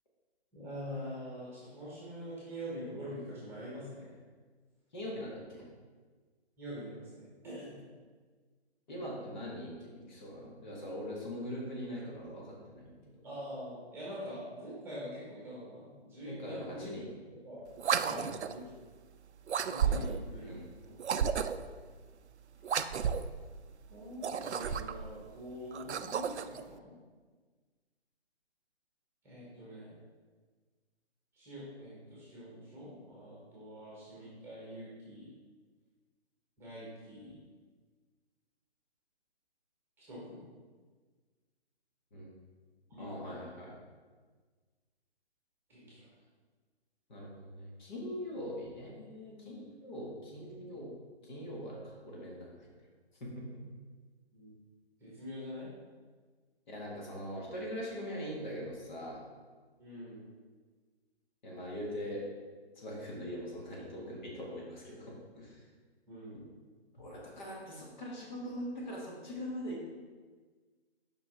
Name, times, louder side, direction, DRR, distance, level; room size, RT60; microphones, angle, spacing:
voice 1, 0.5-4.2 6.6-7.8 13.2-16.9 17.4-17.6 18.0-18.6 19.7-20.4 20.8-21.0 21.5-21.7 23.9-26.9 29.2-30.0 31.3-35.3 36.6-37.4 40.0-40.4 42.9-43.3 45.7-46.1 54.3-54.5 55.0-55.7 59.8-60.3 66.1-66.4, equal, 5° right, -8 dB, 1.4 m, -45 dB
voice 2, 4.9-5.7 8.9-13.3 16.2-17.1 18.1-18.3 19.9-20.7 42.1-42.3 43.0-43.8 47.1-50.9 51.2-52.7 53.2-53.6 56.7-59.2 61.4-62.2 62.8-65.6 66.9-69.8, equal, 45° left, -3 dB, 1.8 m, -42 dB
sound 1, 17.8-18.6 19.5-20.3 21.0-21.7 22.6-23.4 24.1-25.1 25.7-26.6, right 7 dB, 80° right, 0.5 m, -32 dB
5.8 x 5.4 x 3.8 m, 1.4 s
figure-of-eight pair, 145°, 33 cm